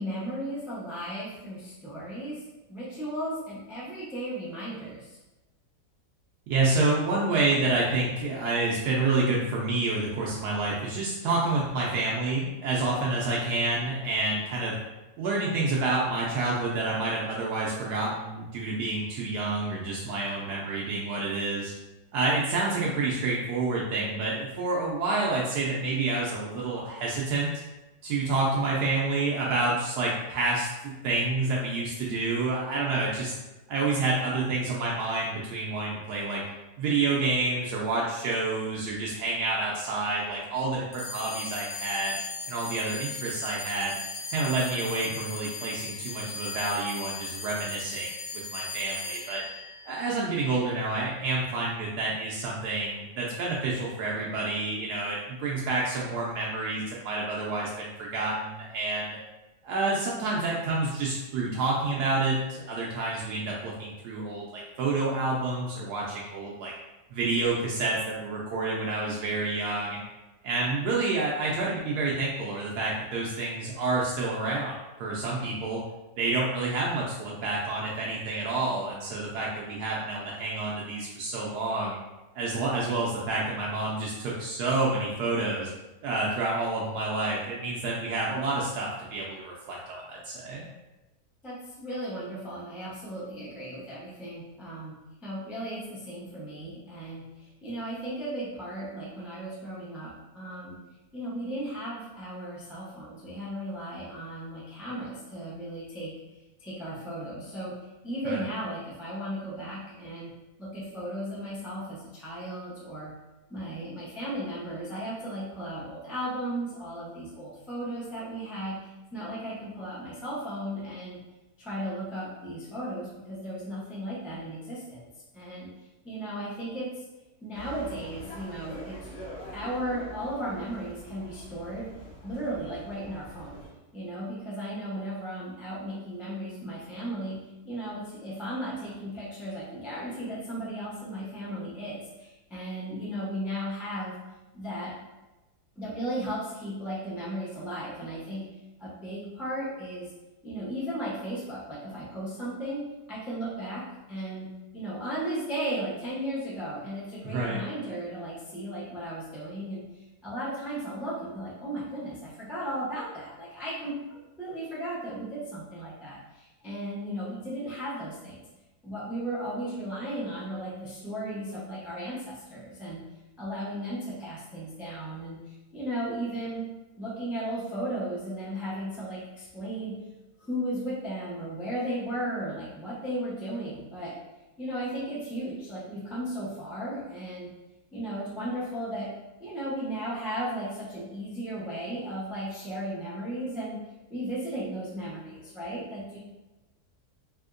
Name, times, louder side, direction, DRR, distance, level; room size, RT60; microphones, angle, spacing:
voice 1, 0.0-2.4 2.7-5.2 91.4-97.3 97.6-100.8 101.1-106.1 106.6-107.8 108.0-110.3 110.6-113.1 113.5-121.2 121.6-125.1 125.3-125.7 126.0-127.0 127.4-129.1 129.5-131.9 132.2-133.6 133.9-144.2 144.5-144.9 145.8-148.5 148.8-150.1 150.4-159.8 160.2-168.4 168.8-173.0 173.4-175.4 175.7-176.6 177.0-180.0 180.5-184.2 184.6-187.5 187.9-189.1 189.4-193.8 194.1-196.2, right 1 dB, ahead, -8 dB, 0.3 m, -35 dB
voice 2, 6.5-14.8 15.2-21.7 22.1-27.5 28.0-33.3 33.7-36.4 36.8-42.2 42.5-44.0 44.3-48.1 48.5-49.4 49.9-59.2 59.6-66.7 67.1-70.0 70.4-74.7 75.0-75.8 76.2-82.0 82.4-85.7 86.0-90.7 108.2-108.4 157.2-157.6, right 3 dB, 80° right, -4 dB, 1.1 m, -28 dB
sound 1, 40.9-51.6, left 3 dB, 75° left, 0.5 m, -38 dB
sound 2, 127.5-133.7, equal, 50° left, 1.3 m, -45 dB
3.5 x 2.7 x 2.5 m, 1.1 s
omnidirectional pair, 1.7 m